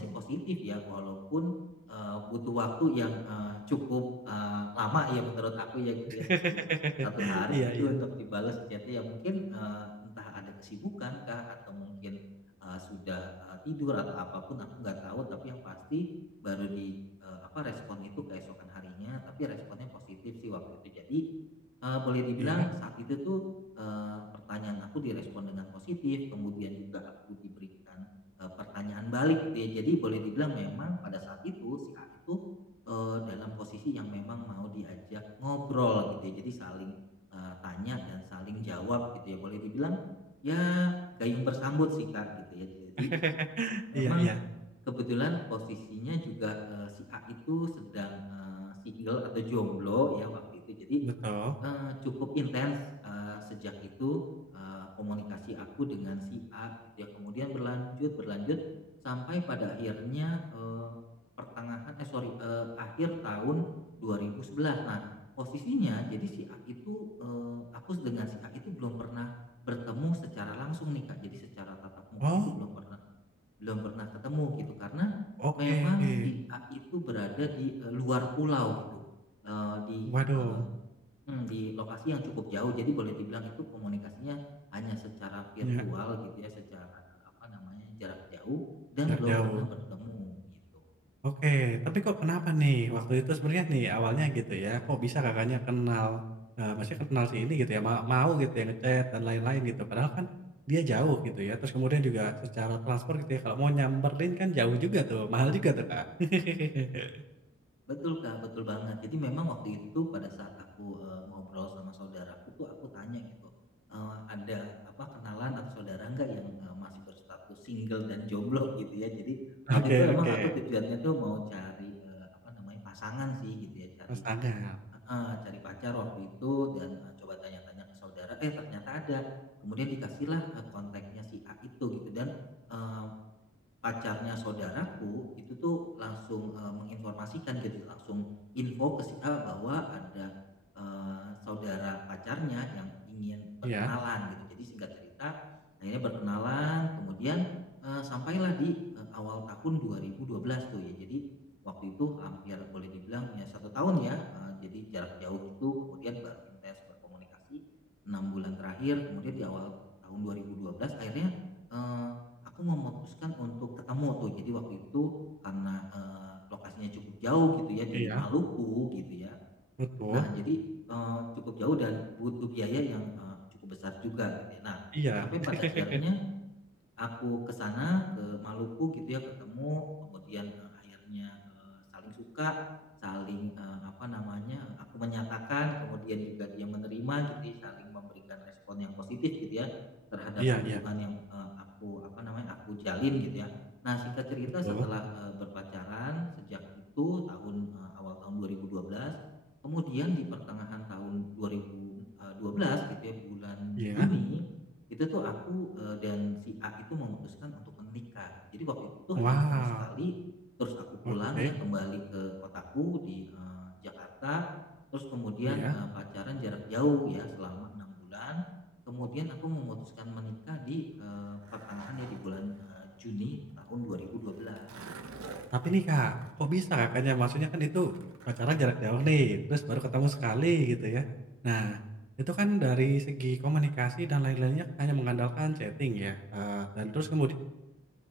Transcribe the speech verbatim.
sisi positif ya, walaupun, eee, butuh waktu yang, eee, cukup, eee, lama ya menurut aku ya gitu ya, satu hari Iya gitu iya. untuk dibales chat-nya ya mungkin, eee, entah ada kesibukan kah atau mungkin, eee, sudah, eee, tidur atau apapun aku nggak tahu, tapi yang pasti baru di, eee, apa, respon itu keesokan harinya, tapi responnya positif sih waktu itu. Jadi, eee, boleh dibilang Iya. saat itu tuh, eee, pertanyaan aku direspon dengan positif, kemudian juga aku diberikan, eee, pertanyaan balik gitu ya. Jadi boleh dibilang memang pada saat itu si A itu, eee, dalam posisi yang memang mau diajak ngobrol gitu ya. Jadi saling, eee, tanya dan saling jawab gitu ya. Boleh dibilang ya gayung bersambut sih, Kak, gitu ya. Jadi Iya memang iya. kebetulan posisinya juga, eee, si A itu sedang, eee, single atau jomblo ya waktu itu. Jadi, Betul. eee, cukup intens, eee, sejak itu, eee, komunikasi aku dengan si A gitu ya. Kemudian berlanjut berlanjut sampai pada akhirnya, eee, pertengahan eh sorry, eee, akhir tahun dua ribu sebelas. Nah, posisinya jadi si A itu, eee, aku dengan si A itu belum pernah bertemu secara langsung nih, Kak. Jadi secara tatap muka itu Oh, belum pernah belum pernah ketemu gitu, karena oke. memang si A itu berada di, eee, luar pulau gitu, eee, di, eee Waduh, mmm, di lokasi yang cukup jauh. Jadi boleh dibilang itu komunikasinya hanya secara iya, virtual gitu ya, secara, apa namanya, jarak jauh dan jarak belum pernah jauh. bertemu gitu. Oke, tapi kok kenapa nih waktu itu sebenarnya nih awalnya gitu ya, kok bisa Kakaknya kenal, eee, maksudnya kenal si ini gitu ya, ma mau gitu ya nge-chat dan lain-lain gitu, padahal kan dia jauh gitu ya, terus kemudian juga secara transport gitu ya, kalau mau nyamperin kan jauh juga tuh, mahal juga tuh, Kak. Betul, Kak, betul banget. Jadi memang waktu itu pada saat aku, eee, ngobrol sama saudaraku tuh aku tanya gitu, eee, "Ada apa, kenalan atau saudara enggak yang, eee, masih berstatus single dan jomblo?" Gitu ya. Jadi waktu Oke itu emang oke, aku tujuannya tuh mau cari, eee, apa namanya, pasangan sih gitu ya, cari standar. heeh, cari pacar waktu itu dan, eee, coba tanya-tanya ke saudara, eh ternyata ada. Kemudian dikasihlah, eee, kontaknya si A itu gitu dan, eee pacarnya saudaraku itu tuh langsung, eee, menginformasikan gitu, langsung info ke si A bahwa ada, eee, saudara pacarnya yang ingin Iya, berkenalan gitu. Jadi singkat cerita akhirnya berkenalan, kemudian, eee, sampailah di, eee, awal tahun dua ribu dua belas tuh ya. Jadi waktu itu hampir boleh dibilang ya satu tahun ya, eee, jadi jarak jauh itu kemudian baru intens berkomunikasi enam bulan terakhir, kemudian di awal tahun dua ribu dua belas akhirnya, eee, aku memutuskan untuk ketemu tuh. Jadi waktu itu karena, eee, lokasinya cukup jauh gitu ya, di iya, Maluku gitu ya. Nah betul. jadi, eee, cukup jauh dan butuh biaya yang, eee, cukup besar juga gitu ya. Nah, Iya. sampai pada akhirnya aku ke sana, ke Maluku gitu ya, ketemu, kemudian, eee, akhirnya, eee, saling suka, saling, eee, apa namanya, aku menyatakan, kemudian juga dia menerima gitu ya, saling memberikan respon yang positif gitu ya, terhadap Iya iya, hubungan yang, eee, aku, apa namanya, aku jalin gitu ya. Nah, singkat cerita betul. setelah, eee, berpacaran sejak itu tahun, eee, awal tahun dua ribu dua belas, kemudian di pertengahan tahun dua ribu dua belas gitu ya, bulan Iya? Juni, itu tuh aku, eee, dan si A itu memutuskan untuk menikah. Jadi waktu itu tuh hanya setahun Wow, sekali, terus aku pulang ya oke. kembali ke kotaku di, eee, Jakarta, terus kemudian, Iya? eee, pacaran jarak jauh ya selama enam bulan, kemudian aku memutuskan menikah di, eee, pertengahan ya di bulan, eee, Juni tahun dua ribu dua belas gitu. Tapi nih Kak, kok bisa Kakaknya? Maksudnya kan itu pacaran jarak jauh nih, terus baru ketemu sekali gitu ya. Nah, itu kan dari segi komunikasi dan lain-lainnya hanya mengandalkan chatting ya, eee, dan terus kemudian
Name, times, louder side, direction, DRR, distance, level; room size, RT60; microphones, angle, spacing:
voice 1, 0.0-1.5 1.9-6.6 7.0-12.2 12.6-16.1 16.4-16.9 17.2-21.2 21.8-23.4 23.8-27.5 27.9-28.1 28.4-28.5 28.7-32.4 32.9-36.9 37.3-40.0 40.4-43.1 43.9-44.3 44.9-51.0 51.6-54.2 54.5-58.6 59.0-61.0 61.4-63.6 64.0-65.0 65.4-69.3 69.6-71.8 72.1-72.7 73.6-75.1 75.6-79.0 79.4-80.6 81.3-84.4 84.7-87.0 87.4-88.6 88.9-90.4 107.9-110.5 110.8-113.3 113.9-119.4 119.7-124.2 125.1-129.2 129.6-131.5 131.8-132.3 132.7-133.1 133.8-135.2 135.6-138.2 138.5-140.3 140.8-143.5 143.8-145.3 145.8-147.4 147.8-151.2 151.6-156.7 157.0-157.2 157.5-157.6 158.0-159.7 160.0-161.3 161.7-162.1 162.6-165.1 165.4-169.4 170.1-170.6 170.9-173.4 173.6-174.8 175.2-176.2 177.0-182.6 183.0-189.7 190.1-193.5 193.8-196.6 197.0-199.1 199.6-204.4 204.9-210.1 210.6-214.4 214.9-218.4 218.9-224.7, left 1 dB, 70° left, 1 dB, 1.6 m, -35 dB
voice 2, 6.3-7.9 22.4-22.7 43.0-44.4 51.0-51.5 72.2-72.5 75.4-76.3 80.1-80.7 85.6-85.8 89.1-89.6 91.2-96.2 96.6-100.3 100.7-107.2 119.7-120.5 124.1-124.8 143.6-143.9 167.9-168.2 169.8-170.3 174.9-175.3 175.6-176.0 190.4-190.8 194.6-194.9 203.8-204.1 209.2-209.9 211.1-211.5 215.5-215.7 219.0-219.1 225.5-227.9 228.3-231.1 231.4-231.8 232.2-237.3, right 2 dB, 35° right, 8 dB, 0.8 m, -29 dB
Skateboard, 220.9-228.4, right 3 dB, 85° right, 0.9 m, -49 dB
16.5 x 16.0 x 3.0 m, 0.96 s
head